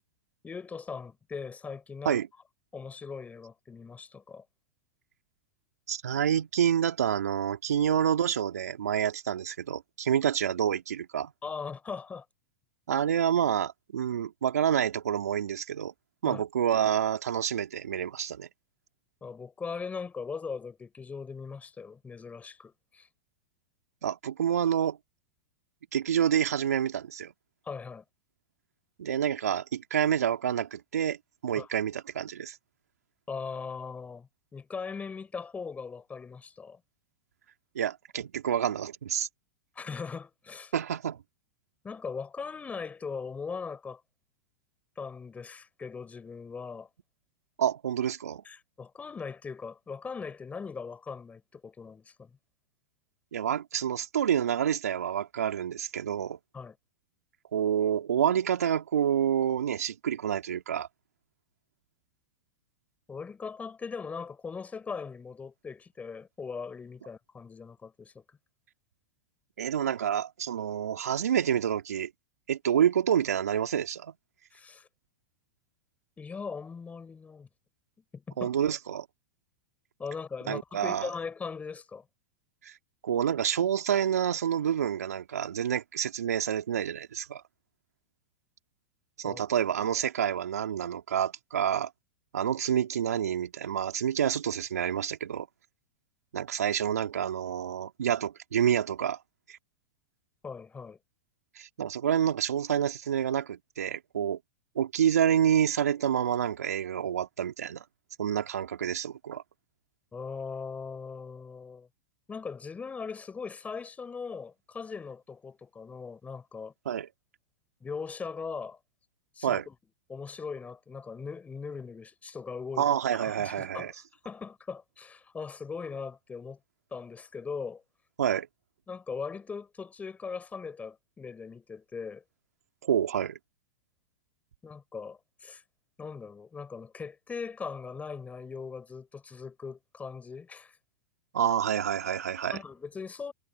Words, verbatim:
ゆうとさんって最近なんかはい。面白い映画って見ましたか？最近だとあの、金曜ロードショーで前やってたんですけど、君たちはどう生きるか。ああれはまあ、うん、わからないところも多いんですけど、あー、はい。まあ僕は楽しめて見れましたね。あ、僕あれなんかわざわざ劇場で見ましたよ。珍しく。あ、僕もあの、劇場で初め見たんですよ。はいはい。で、なんか、一回目じゃわかんなくて、もう一回見たって感じです。ああ、にかいめ見た方がわかりました。いや、結局わかんなかったです。なんかわかんないとは思わなかったんですけど、自分は。あ、本当ですか？わかんないっていうか、わかんないって何がわかんないってことなんですかね。いや、わ、そのストーリーの流れ自体はわかるんですけど、はい。こう、終わり方がこう、ね、しっくりこないというか、終わり方ってでもなんかこの世界に戻ってきて終わりみたいな感じじゃなかったでしたっけ？えーでもなんか、その、初めて見たとき、え、どういうことみたいなのなりませんでした？いや、あんまりなん。本当ですか？あ、なんかなん納得いかか、ない感じですか？こう、なんか詳細なその部分がなんか全然説明されてないじゃないですか。その、あ、例えばあの世界は何なのかとか、あの積み木何みたいな。まあ、積み木はちょっと説明ありましたけど、なんか最初のなんかあの、矢とか、弓矢とか、はいはい。なんかそこら辺のなんか詳細な説明がなくって、こう、置き去りにされたままなんか映画が終わったみたいな、そんな感覚でした、僕は。あー、なんか自分あれすごい最初の火事のとことかのなんかはい。描写がすはい。ごい面白いなって、なんかぬ、ぬるぬる人が動いてああ、はいはいはいはいはい。なんか、あ、すごいなって思ったんですけど、はい。なんか割と途中から冷めた目で見てて、ほう、はい。なんか、なんだろう、なんかあの決定感がない内容がずっと続く感じ。ああ、はいはいはいはいはい。なんか別にそう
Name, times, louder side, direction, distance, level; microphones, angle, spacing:
voice 1, 0.4-2.2 2.7-4.4 11.4-12.3 16.2-16.4 19.2-23.1 27.6-28.0 31.5-31.8 33.3-36.8 39.8-40.7 41.8-44.0 45.0-46.9 48.4-52.4 56.5-56.8 63.1-68.2 74.5-74.9 76.2-77.5 78.1-78.5 80.0-82.0 89.2-89.4 100.4-101.0 110.1-111.9 112.3-116.7 117.8-118.8 119.4-119.7 120.1-122.9 123.2-126.6 126.9-127.8 128.9-132.2 134.6-135.6 136.0-140.7 142.5-143.3, left 5 dB, 15° left, 7.0 m, -40 dB
voice 2, 5.9-11.3 12.9-15.9 16.2-18.5 24.0-25.0 25.9-27.3 29.0-31.2 31.4-32.6 37.7-39.3 40.7-41.2 47.6-48.4 53.3-56.4 57.5-60.9 69.6-72.1 72.5-74.1 78.4-79.1 80.5-81.1 82.6-82.7 83.0-87.4 89.2-91.9 92.3-95.5 96.3-99.2 99.5-99.6 101.6-104.4 104.7-107.8 108.2-109.4 116.8-117.1 119.4-119.6 122.8-123.9 128.2-128.5 132.8-133.4 141.3-142.6, right 9 dB, 75° right, 2.9 m, -28 dB
hypercardioid pair, 100°, 9 cm